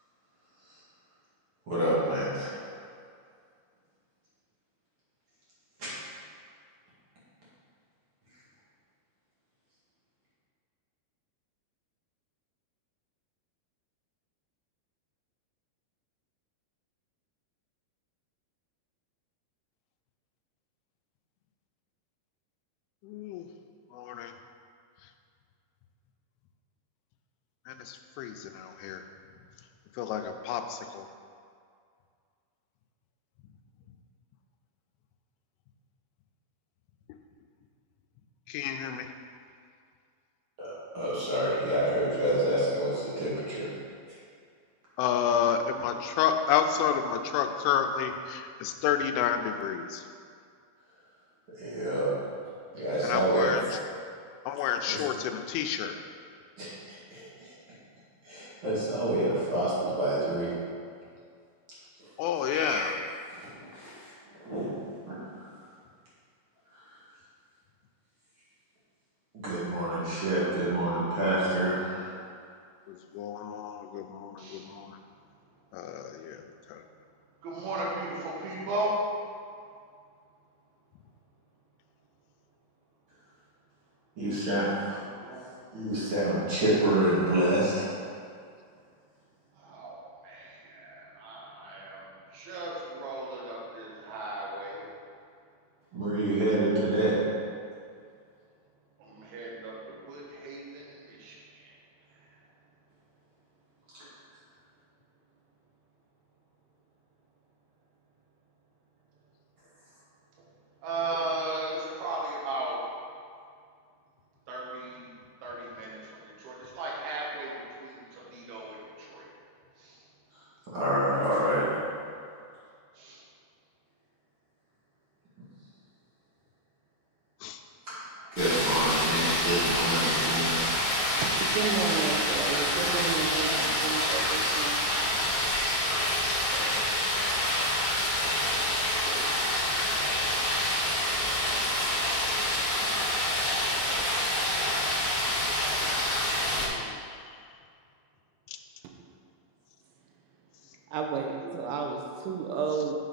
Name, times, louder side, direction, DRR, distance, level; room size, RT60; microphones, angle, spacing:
voice 1, 1.7-2.5 5.8-5.9 40.6-40.7 40.9-43.6 51.5-52.1 52.7-53.6 54.9-55.0 56.6-57.5 58.2-60.5 62.5-62.9 63.7-64.7 65.1-65.2 69.3-72.2 84.2-84.7 85.7-87.9 95.9-97.1 120.7-121.7 127.9-128.0 128.3-130.9 142.8-142.9, right 1 dB, 50° right, -10 dB, 1.6 m, -28 dB
voice 2, 23.0-23.5 23.9-24.3 25.0-25.1 27.7-29.1 29.9-31.1 38.5-39.1 45.0-50.1 53.0-53.8 54.5-56.0 62.2-63.0 72.9-75.0 75.7-76.8 127.4-127.6 146.3-147.4 148.5-148.6, left 8 dB, 85° left, 6 dB, 3.0 m, -30 dB
voice 3, 74.4-74.8 77.4-79.0 84.8-86.1 89.5-94.9 99.0-101.8 102.1-102.4 110.4-110.5 110.8-112.8 114.5-115.2 115.4-119.3 119.8-120.1 122.9-123.2 128.2-128.4, right 2 dB, 75° right, -4 dB, 3.7 m, -37 dB
sound 1, 128.4-146.7, left 1 dB, 45° left, 1.6 m, -27 dB
voice 4, 130.6-135.6 150.9-152.9, right 6 dB, 90° right, 2 dB, 3.4 m, -33 dB
8.2 x 6.5 x 4.1 m, 2.3 s
omnidirectional pair, 5.7 m